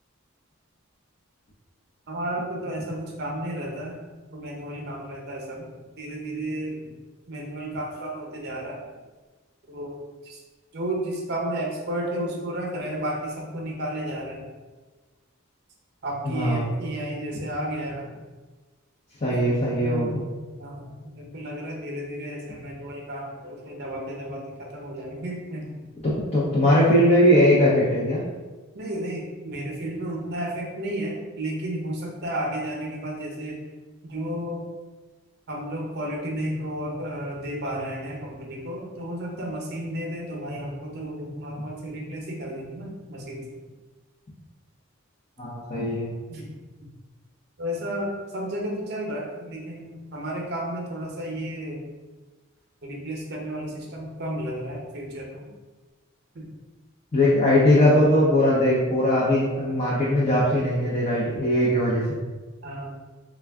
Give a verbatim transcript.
हमारा को तो ऐसा कुछ काम नहीं रहता, तो मैनुअल काम रहता है सब। धीरे धीरे मैनुअल काम कम होते जा रहा है। तो जिस जो जिस काम में एक्सपर्ट है उसको रख रहे हैं, बाकी सबको निकाले जा रहे हैं। आपकी हाँ एआई जैसे आ गया है। सही है सही है वो। हाँ, मेरे को लग रहा है धीरे धीरे ऐसे मैनुअल काम होते दबाते दबाते खत्म हो जाएंगे। तो, तो तुम्हारे फील्ड में भी एआई का इफेक्ट है क्या? नहीं नहीं, मेरे फील्ड में उतना इफेक्ट नहीं है, लेकिन हो सकता है आगे जाने के बाद जैसे जो हम लोग क्वालिटी नहीं प्रो दे पा रहे हैं कंपनी को, तो हो सकता है मशीन दे दे, तो भाई हमको तो नॉर्मल से रिप्लेस ही कर देंगे ना मशीन से। हाँ सही है। तो ऐसा सब जगह तो चल रहा है, लेकिन हमारे काम में थोड़ा सा ये रिप्लेस करने वाला सिस्टम कम लग रहा है फ्यूचर में। देख आईटी का तो तो पूरा देख पूरा अभी मार्केट में जॉब्स ही नहीं है, देख आई टी एआई की वजह से। हाँ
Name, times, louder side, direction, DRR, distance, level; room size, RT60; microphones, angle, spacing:
voice 1, 2.1-4.0 4.3-5.7 6.0-6.8 7.3-8.9 9.7-10.4 10.7-14.4 16.0-18.1 19.3-19.4 19.8-20.2 20.6-25.8 28.7-33.7 34.1-34.7 35.5-43.6 46.3-46.5 47.6-51.9 52.8-55.5 56.3-56.5 62.6-63.0, right 1 dB, 50° right, 0 dB, 0.7 m, -32 dB
voice 2, 16.2-16.7 19.2-20.1 26.0-28.2 45.4-46.1 57.1-62.2, left 1 dB, 30° left, -7 dB, 0.6 m, -20 dB
3.5 x 2.2 x 3.4 m, 1.3 s
head